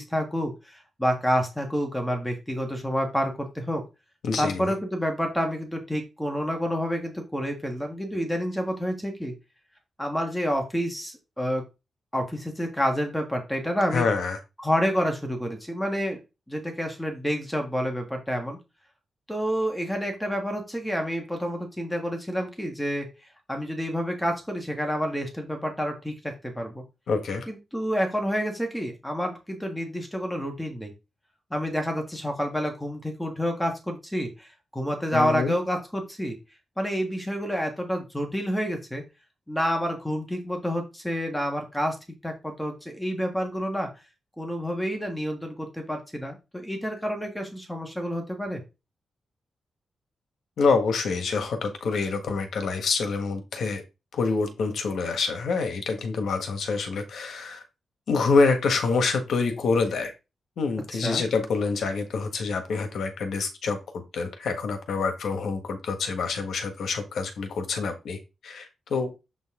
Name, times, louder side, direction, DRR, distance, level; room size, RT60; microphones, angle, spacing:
voice 1, 0.0-3.8 4.4-9.3 10.0-11.7 12.1-14.0 14.6-16.2 16.5-18.6 19.3-23.1 23.5-26.8 27.5-30.9 31.5-34.5 34.7-36.4 36.8-39.0 39.5-42.0 42.2-43.9 44.4-48.6 60.9-61.2, equal, 5° left, 3 dB, 1.4 m, -28 dB
voice 2, 4.2-4.7 13.9-14.4 27.1-27.5 35.1-35.5 50.6-53.8 54.1-57.6 58.1-60.1 60.6-69.1, left 4 dB, 70° left, 6 dB, 1.3 m, -26 dB
7.3 x 4.0 x 3.7 m, 0.26 s
wide cardioid pair, 130°, 0 cm